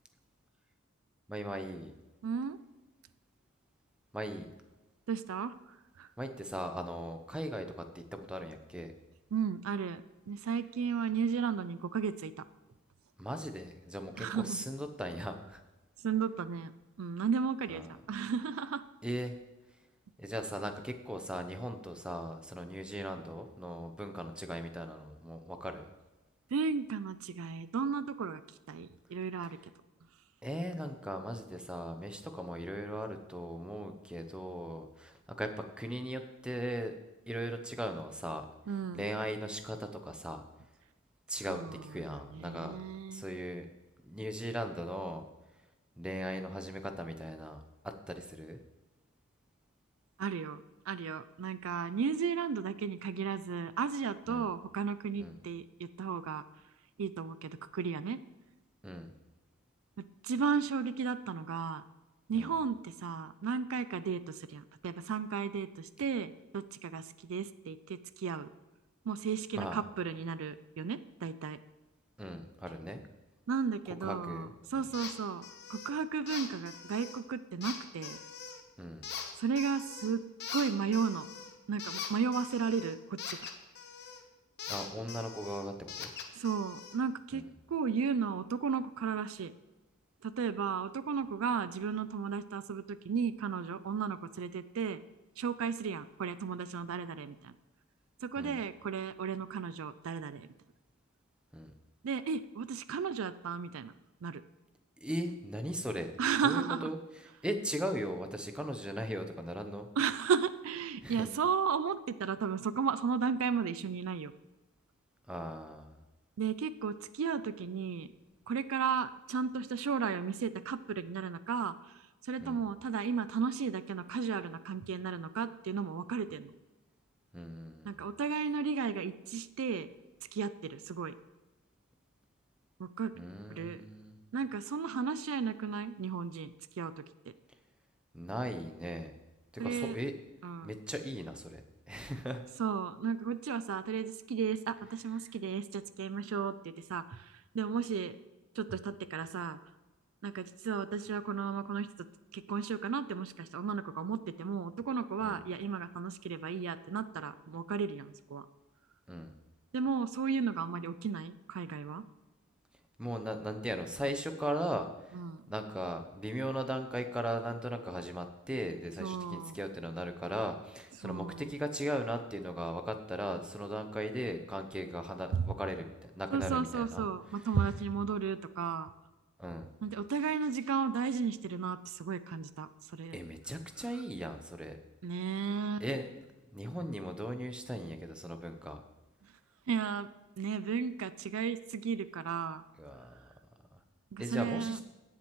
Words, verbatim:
まいまい、んまい、どうした？まいってさ、あの、海外とかって行ったことあるんやっけ？うん、ある。で最近はニュージーランドにごかげついた。マジでじゃあもう結構進んどったんや。住んどったね。うん、なんでもわかるやじゃん。あえーえじゃあさ、なんか結構さ、日本とさ、そのニュージーランドの文化の違いみたいなのもわかる？文化の違い、どんなところが聞きたい？いろいろあるけど。えー、なんかマジでさ、飯とかもいろいろあると思うけど、なんかやっぱ国によっていろいろ違うのはさ、うん、恋愛の仕方とかさ、違うって聞くやん。なんかね。そういうニュージーランドの恋愛の始め方みたいな、あったりする？あるよ、あるよ。なんかニュージーランドだけに限らず、アジアとうん、他の国っうん、て言った方がいいと思うけど、くくりやね。うん、一番衝撃だったのが、日うん、本ってさ、何回かデートするやん。例えばさんかいデートして、どっちかが好きですって言って付き合う。もう正式なカッあプルになるよね、大体。あ、うん、あるね。なんだけど、告白。そうそうそう、告白文化が外国ってなくて、うん。それがすっごい迷うの。なんか迷わせられる、こっちが。あ、女の子側がってこと？そう、なんか結うん、構言うのは男の子かららしい。例えば男の子が自分の友達と遊ぶときに彼女、女の子連れてって紹介するやん。これ友達の誰々みたいな。そこうん、でこれ俺の彼女誰々みたいうん。な。で、え、私彼女やったみたいな、なる。え、何それ？どういうこと？え、違うよ。私、彼女じゃないよとかならんの？いや、そう思ってたら多分そこま、その段階まで一緒にいないよ。あで、結構付き合う時に、これからちゃんとした将来を見据えたカップルになるのか、それあ、うん、ともただ今楽しいだけのカジュアルな関係になるのかっていうのも分かれてんの。うん、なんかお互いの利害が一致して付き合ってる、すごい。分かうる？ん、なんかそんな話し合いなくない？日本人付き合う時って。ないね。てか、そ、とりあえず、え、うん。めっちゃいいな、それ。そう、なんかこっちはさ、とりあえず好きです。あ、私も好きです。じゃあ付き合いましょうって言ってさ、でももしちょっと経ってからさ、なんか実は私はこのままこの人と結婚しようかなってもしかしたら女の子が思ってても、男の子うん、はいや今が楽しければいいやってなったらもう別れるやん、そこは。うん。でもそういうのがあんまり起きない海外は。もうな、なんてやろ、最初から、うん。なんか、微妙な段階からなんとなく始まって、で、最終的に付き合うっていうのになるから、その目的が違うなっていうのが分かったら、その段階で関係がはな別れるみたいな、なくなるそうそうそうみたいな。そうそう、まあ、友達に戻るとか、うん。なんてお互いの時間を大事にしてるなってすごい感じた、それ。え、めちゃくちゃいいやん、それ。ねえ、日本にも導入したいんやけど、その文化。え。いやね、文化違いすぎるから、うわーえ、じゃあそれ、もし、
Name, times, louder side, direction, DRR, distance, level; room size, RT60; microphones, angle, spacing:
voice 1, 1.3-1.9 4.1-4.5 6.2-8.9 13.2-15.6 17.7-17.9 19.0-19.3 20.2-25.9 30.4-35.5 35.8-36.9 37.3-38.5 38.9-40.4 41.3-42.8 43.1-43.7 44.1-45.2 46.0-48.6 54.3-54.4 55.2-55.4 58.8-59.1 62.4-62.5 69.5-69.8 72.2-73.0 74.0-74.5 74.7-74.8 78.8-79.1 84.6-86.1 87.3-87.4 98.4-98.6 101.5-101.7 105.0-106.1 106.4-107.0 107.4-109.9 111.0-111.3 115.3-115.9 122.4-122.6 127.3-128.0 133.2-134.2 138.1-139.1 139.5-140.1 140.6-142.4 155.2-155.4 159.1-159.3 163.0-164.9 165.5-177.1 179.4-179.7 183.1-184.8 185.8-186.1 186.5-188.8 192.8-193.3 193.7-193.8 194.2-194.8, equal, 5° right, 7 dB, 0.7 m, -38 dB
voice 2, 2.2-2.6 5.1-5.5 6.0-6.1 9.3-10.0 10.3-12.3 14.2-14.7 16.0-16.7 17.0-18.8 26.5-28.4 28.7-29.6 38.7-39.0 41.5-43.2 50.2-56.4 57.0-58.2 60.2-61.8 62.3-68.5 69.1-71.6 73.5-78.2 79.4-80.2 80.5-81.3 81.7-83.4 86.3-87.4 87.7-89.5 90.2-95.0 95.4-97.6 98.2-100.5 102.0-103.9 104.2-104.4 106.2-106.8 110.0-114.3 116.4-118.1 118.5-121.7 122.2-126.5 127.8-129.9 130.3-131.1 132.8-133.1 133.5-133.8 134.3-136.5 136.8-137.0 139.6-140.0 140.4-140.7 142.6-148.2 148.6-149.6 150.2-151.9 152.3-158.5 159.7-162.1 165.1-165.5 169.0-169.6 171.0-171.5 175.3-175.5 176.3-178.9 179.8-183.2 185.0-185.9 189.7-190.1 190.4-192.6 194.1-194.8, right 6 dB, 70° right, 15 dB, 0.4 m, -34 dB
sound 1, 74.9-75.1 75.4-75.9 76.3-77.2 77.6-78.6 79.0-80.1 80.4-84.2 84.6-87.0, left 7 dB, 50° left, 1.0 m, -42 dB
16.5 x 7.4 x 3.1 m, 1.1 s
head